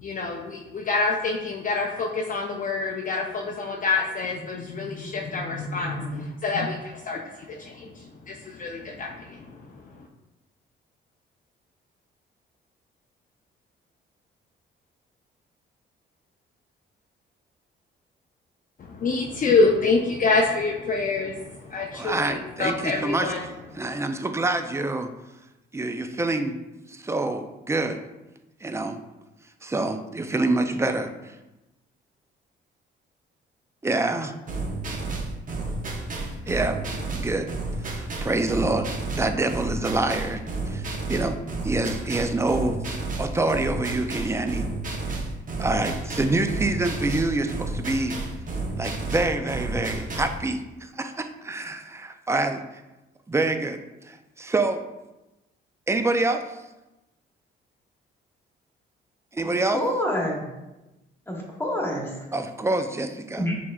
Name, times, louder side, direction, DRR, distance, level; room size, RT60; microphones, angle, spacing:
voice 1, 0.0-10.1 18.8-23.4 23.7-23.9, left 3 dB, 40° left, 0 dB, 0.5 m, -27 dB
voice 2, 21.9-23.4 23.8-25.1 25.7-26.6 26.9-28.0 28.6-29.0 29.6-31.4 33.8-34.3 36.5-36.9 37.1-37.5 37.8-44.7 45.1-45.2 45.6-48.2 48.8-52.7 53.3-54.8 55.9-56.6 59.3-59.8 62.3-63.4, right 2 dB, 15° right, 8 dB, 0.4 m, -26 dB
sound 1, 34.5-50.4, right 2 dB, 40° right, 0.9 m, -31 dB
voice 3, 59.4-60.5 61.3-62.3 63.4-63.5, left 1 dB, 10° left, -1 dB, 1.2 m, -28 dB
5.9 x 3.5 x 2.3 m, 1.0 s
cardioid pair, 90°, 20 cm